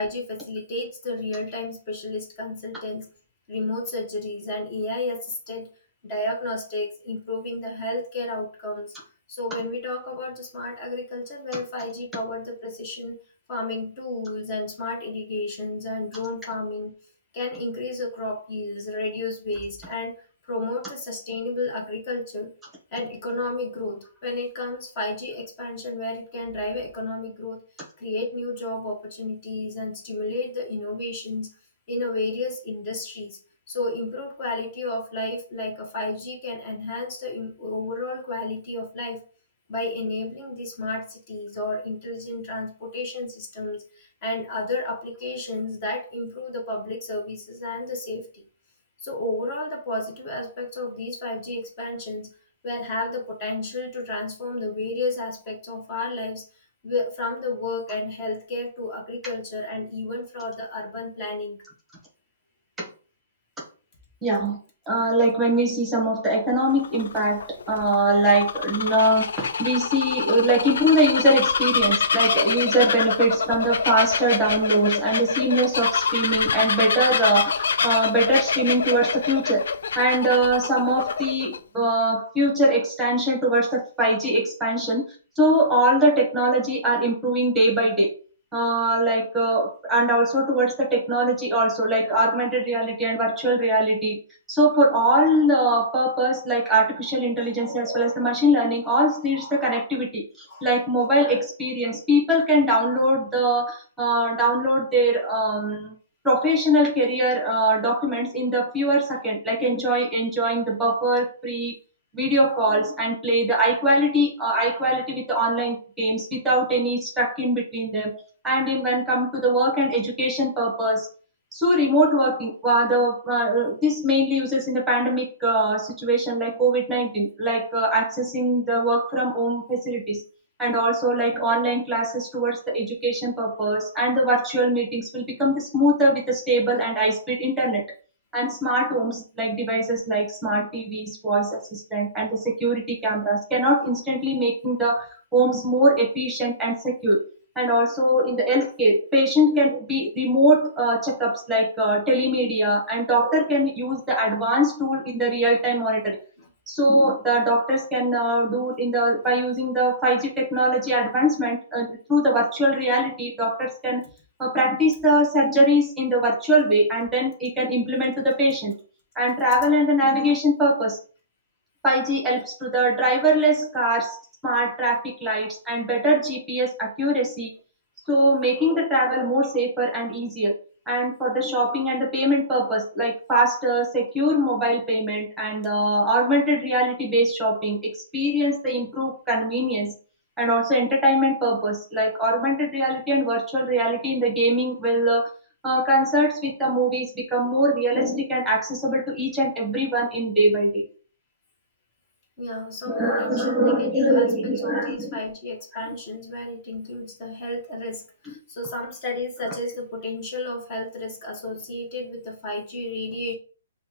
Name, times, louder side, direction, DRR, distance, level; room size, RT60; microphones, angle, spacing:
voice 1, 0.0-3.1 3.5-5.7 6.0-8.9 9.3-13.2 13.5-16.9 17.3-22.5 22.9-27.6 28.0-31.5 31.9-33.4 33.7-39.2 39.7-48.4 49.0-52.3 52.6-56.5 56.8-61.6 97.3-97.8 100.5-100.8 101.2-101.4 156.4-156.5 202.4-213.3, left 2 dB, 30° left, -1 dB, 1.1 m, -31 dB
voice 2, 64.2-64.6 64.9-67.4 67.7-79.6 79.9-85.0 85.4-88.1 88.5-94.2 94.5-105.9 106.2-111.7 112.1-118.1 118.4-121.1 121.5-130.2 130.6-137.8 138.3-145.0 145.3-147.2 147.6-156.2 156.7-164.0 164.4-168.7 169.1-171.0 171.8-174.2 174.4-177.5 178.1-180.5 180.9-189.9 190.4-195.3 195.6-200.8 202.8-205.2, right 1 dB, 5° right, -3 dB, 1.1 m, -22 dB
Bird vocalization bird call bird song, 66.5-81.6, left 6 dB, 75° left, 0.3 m, -25 dB
5.5 x 2.3 x 2.9 m, 0.38 s
hypercardioid pair, 160°, 0 cm